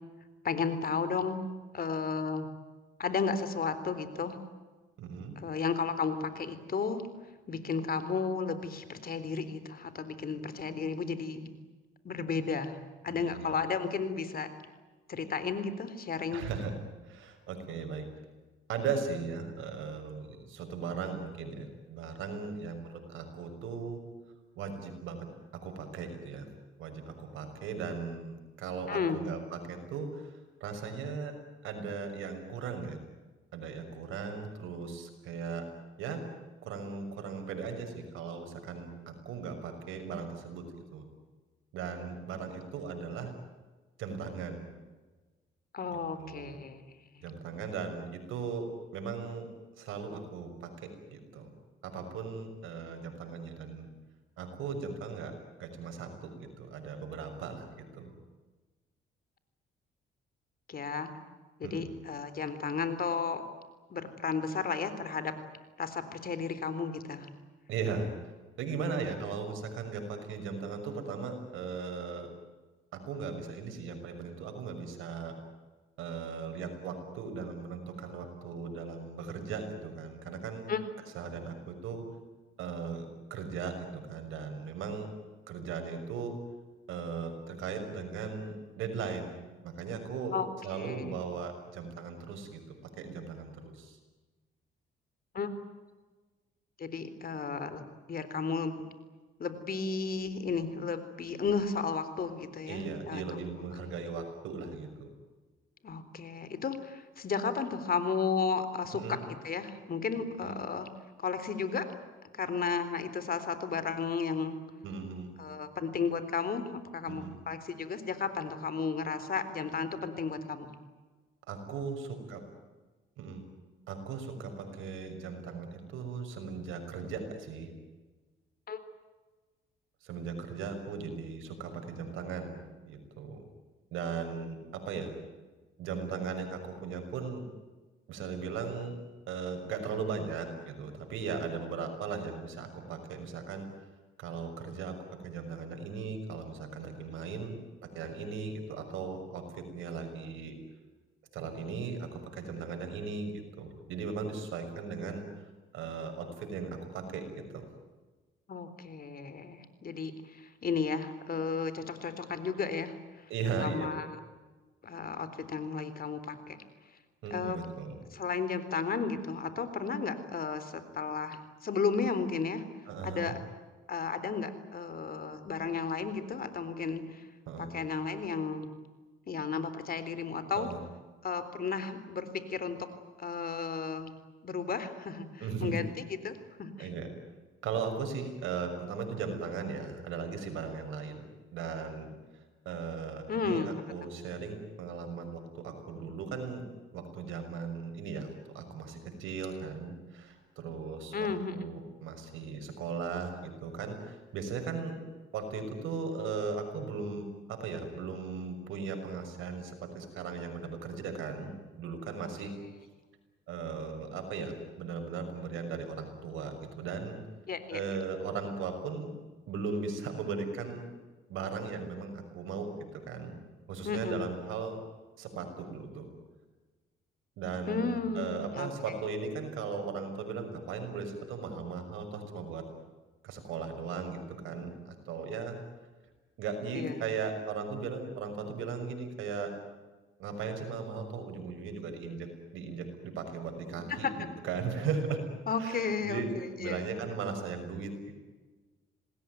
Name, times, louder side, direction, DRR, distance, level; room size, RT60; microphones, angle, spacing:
voice 1, 0.4-1.4 1.7-2.5 3.0-4.4 5.4-7.1 7.5-11.5 12.0-14.5 15.1-16.5 28.9-29.2 45.7-46.8 47.1-47.2 60.7-61.1 61.6-63.4 63.9-65.3 65.8-67.3 80.7-80.8 90.3-90.5 90.7-91.2 95.3-95.5 96.8-98.8 99.4-103.2 103.8-103.9 105.8-110.9 111.2-111.9 112.3-114.6 115.4-120.7 128.7-128.8 158.5-163.3 163.6-164.2 164.8-166.6 167.3-167.6 168.1-172.6 173.0-173.4 173.9-177.3 177.6-178.7 179.3-180.7 181.2-182.9 183.2-184.1 184.4-186.9 193.3-193.8 201.1-201.7 217.5-217.8 223.8-224.3 227.7-228.7 236.7-237.0 243.9-244.1 245.5-246.8, left 5 dB, 50° left, 12 dB, 3.9 m, -33 dB
voice 2, 5.0-5.3 13.1-13.6 16.3-16.7 17.1-18.0 18.7-24.0 24.6-25.3 25.5-26.5 26.8-30.3 30.6-31.3 31.6-33.0 33.5-35.6 36.0-36.2 36.6-40.7 40.9-41.0 41.7-43.3 44.0-44.7 45.9-46.6 47.2-48.6 48.9-49.5 49.8-51.5 51.8-53.9 54.4-58.1 61.6-61.9 67.7-68.1 68.6-72.3 72.9-75.3 76.0-80.6 81.1-82.0 82.6-85.1 85.5-86.3 86.9-89.4 89.6-90.3 90.6-92.6 93.0-94.0 102.7-105.1 108.9-109.2 110.4-110.6 114.8-115.3 117.1-117.3 121.5-122.4 123.2-123.4 123.9-127.7 130.0-132.6 132.9-133.4 133.9-135.1 135.8-137.4 138.1-139.0 139.3-143.7 144.2-145.0 145.2-147.6 147.9-150.5 151.3-155.5 155.7-157.7 163.3-164.0 167.2-168.0 172.9-173.3 177.5-177.7 180.5-180.8 185.4-185.7 186.8-187.1 187.6-192.1 192.6-196.6 196.9-204.9 205.3-212.5 213.5-217.2 217.7-219.1 219.5-220.8 221.3-223.4 223.7-224.8 225.2-226.1 227.4-232.7 233.2-235.6 236.4-239.5 240.2-245.2 245.6-246.3 246.6-248.1, right 5 dB, 90° right, 6 dB, 6.1 m, -38 dB
27.5 x 20.0 x 9.4 m, 1.3 s
cardioid pair, 90°, 20 cm